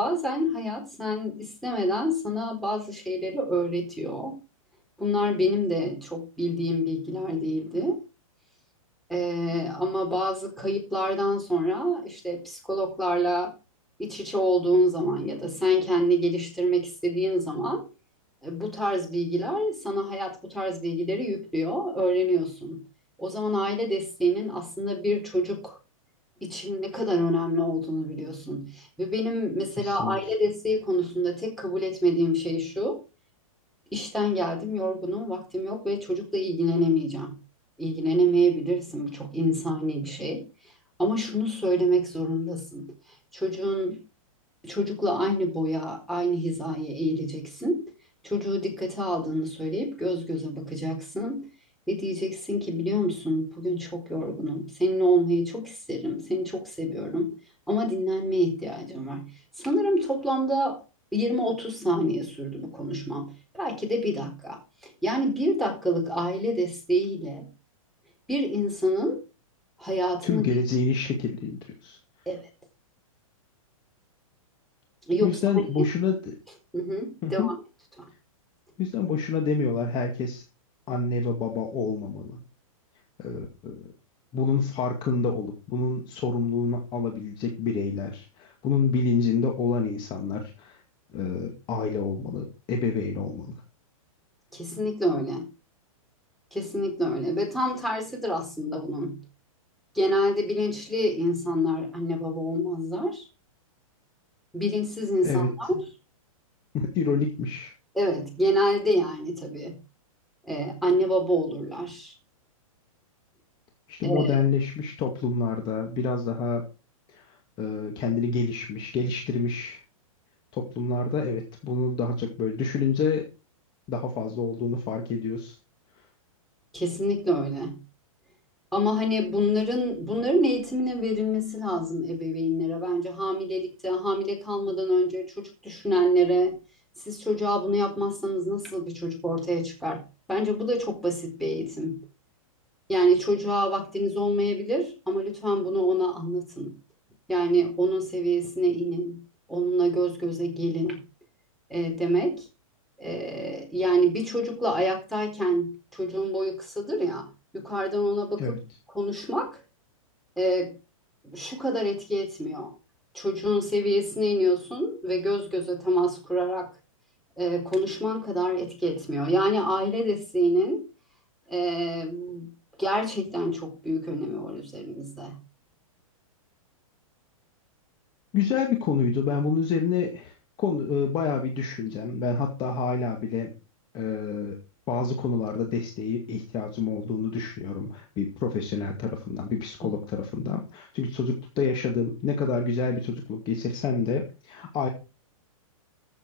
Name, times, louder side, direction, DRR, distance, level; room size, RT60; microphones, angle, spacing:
voice 1, 0.0-4.4 5.0-8.0 9.1-13.5 14.0-17.9 18.4-22.8 23.2-25.8 26.4-33.0 33.9-37.4 37.8-40.4 41.0-42.9 43.3-44.0 44.6-47.8 48.2-51.5 51.9-57.4 57.7-59.3 59.6-60.8 61.1-67.5 68.3-69.2 69.8-70.4 72.3-72.5 75.1-75.9 76.7-77.6 78.0-78.1 94.5-95.5 96.5-99.2 99.9-103.3 104.5-105.7 107.9-109.8 110.5-112.1 114.0-114.3 126.7-127.8 128.7-136.6 137.1-140.0 140.3-142.0 142.9-146.7 147.3-149.2 149.5-151.0 151.7-152.4 153.0-157.3 157.5-158.6 158.9-159.6 160.4-160.7 161.2-162.7 163.1-166.7 167.4-170.8 171.5-172.5 172.8-175.4 189.8-189.9, equal, ahead, 1 dB, 4.1 m, -27 dB
voice 2, 29.8-30.2 70.2-72.0 75.2-76.4 77.2-77.5 78.8-80.4 80.9-82.4 83.2-83.9 84.3-90.8 91.1-93.5 105.2-105.5 106.7-107.7 113.9-116.6 117.1-119.8 120.5-123.3 123.9-125.6 158.4-158.6 178.3-180.3 180.6-183.5 183.9-184.6 184.9-194.9, left 5 dB, 25° left, 3 dB, 2.2 m, -28 dB
14.5 x 7.9 x 4.7 m, 0.31 s
hypercardioid pair, 150°, 18 cm